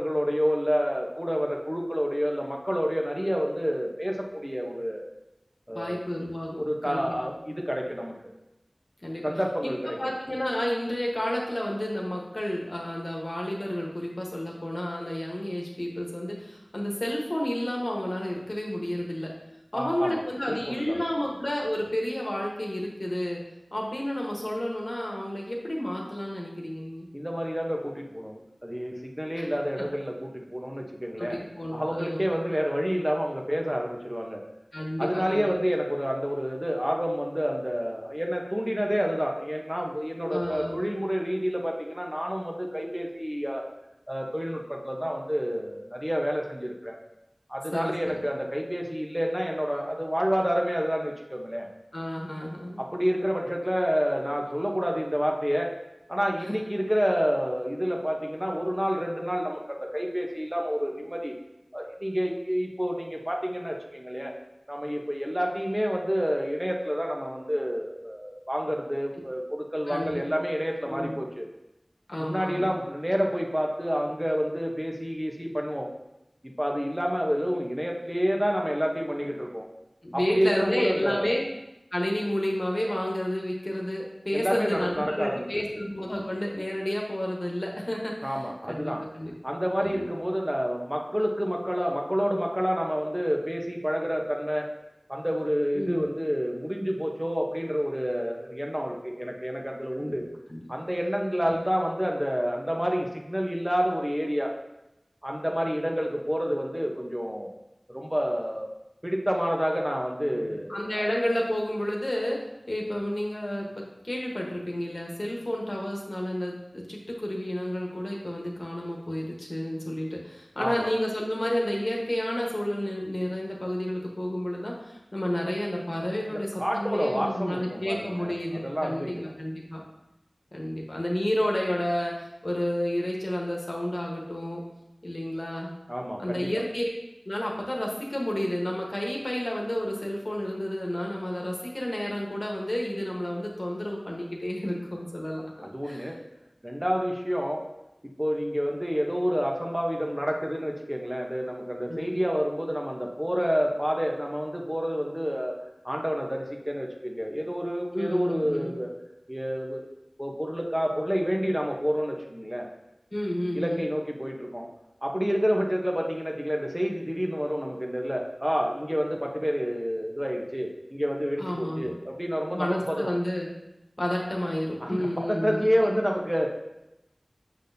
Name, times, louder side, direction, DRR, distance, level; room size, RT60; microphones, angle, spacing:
voice 1, 0.0-5.0 5.7-6.0 6.6-8.1 9.2-10.1 19.7-20.2 20.5-21.0 27.1-31.4 31.7-34.4 35.0-43.6 44.1-47.0 47.5-51.7 52.8-55.7 56.1-61.3 61.7-64.3 64.7-71.5 72.2-75.9 76.6-79.7 80.1-81.4 84.3-85.4 85.7-85.8 88.2-89.0 89.4-94.7 95.1-100.3 100.7-104.5 105.2-107.5 107.9-108.7 109.0-111.0 120.6-120.9 126.6-129.3 135.9-136.6 145.6-146.2 146.6-147.6 148.2-155.5 155.8-158.9 159.3-159.8 160.2-162.7 163.5-164.7 165.0-173.1 174.8-176.5, equal, 10° right, 0 dB, 1.0 m, -29 dB
voice 2, 5.7-7.1 7.5-7.6 9.0-9.2 9.6-9.7 10.0-19.3 19.7-23.4 23.7-27.1 29.4-29.5 31.2-32.2 34.7-35.4 40.2-40.9 47.7-48.2 51.9-52.8 56.4-56.6 69.9-70.2 70.9-71.1 72.1-72.7 80.0-81.4 81.9-88.4 88.7-89.3 89.8-90.1 95.7-96.0 100.0-100.2 100.5-100.6 101.5-101.6 110.3-113.7 114.0-129.8 130.5-134.6 135.0-135.7 136.2-136.9 137.3-146.1 151.9-152.2 157.9-158.7 163.1-163.8 171.4-172.0 172.5-173.5 174.0-175.7, left 1 dB, 60° left, -1 dB, 1.2 m, -31 dB
6.8 x 6.0 x 2.7 m, 0.90 s
wide cardioid pair, 40°, 0 cm